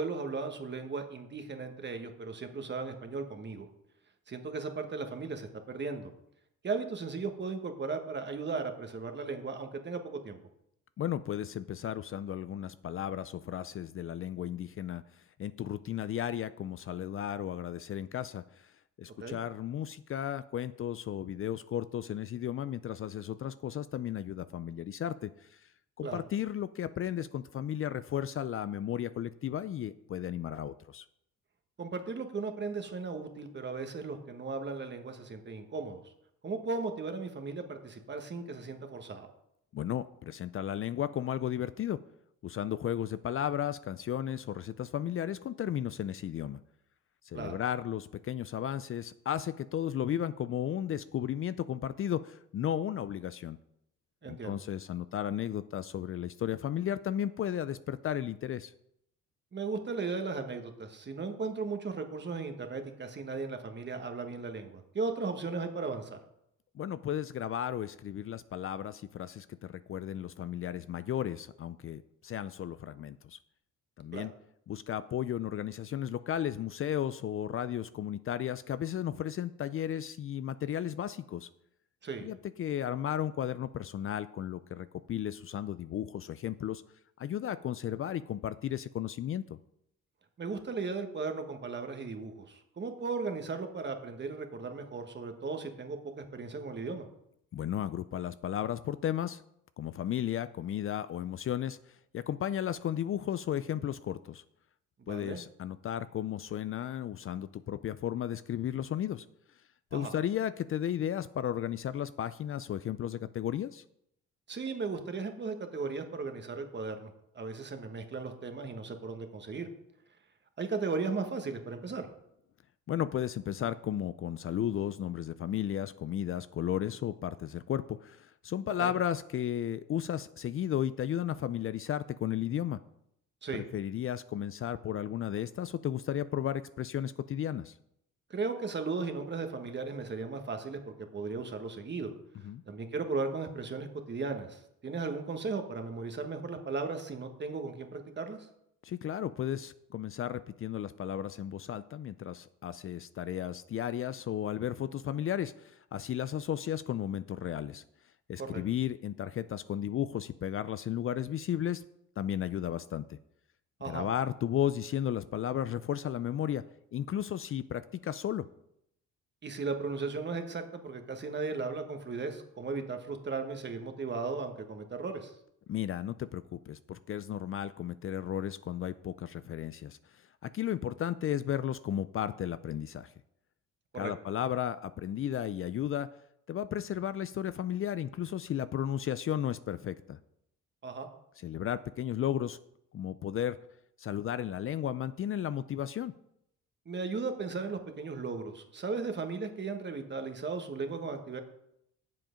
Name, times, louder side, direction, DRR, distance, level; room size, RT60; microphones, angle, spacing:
voice 1, 0.0-3.7 4.3-6.1 6.6-10.4 19.2-19.4 26.0-26.2 31.8-36.0 36.4-39.3 47.3-47.5 54.2-54.6 59.5-66.2 74.1-74.3 82.0-82.3 90.4-97.1 105.0-105.4 109.9-110.1 114.5-119.7 120.6-122.1 128.8-128.9 133.4-133.6 138.3-142.1 142.7-148.4 158.4-158.6 163.8-164.1 169.4-175.3 183.9-184.1 190.8-191.1 196.9-201.4, right 4 dB, 35° right, 6 dB, 1.3 m, -36 dB
voice 2, 11.0-15.0 15.4-18.7 19.0-25.6 26.0-31.0 39.7-42.0 42.4-46.6 47.3-53.6 54.3-58.7 66.7-73.4 74.0-74.3 74.7-81.5 82.2-86.8 87.2-89.6 97.5-99.4 99.8-101.8 102.1-104.4 105.1-109.3 109.9-113.8 122.9-132.8 133.5-137.8 142.4-142.6 148.8-157.8 158.3-161.8 162.2-163.2 163.8-166.6 166.9-168.5 175.7-180.0 180.4-183.1 184.0-186.1 186.5-190.2 191.4-192.6 192.9-193.6 194.0-196.1, left 10 dB, 45° left, 14 dB, 0.4 m, -34 dB
7.8 x 7.5 x 5.1 m, 0.76 s
cardioid pair, 90°, 30 cm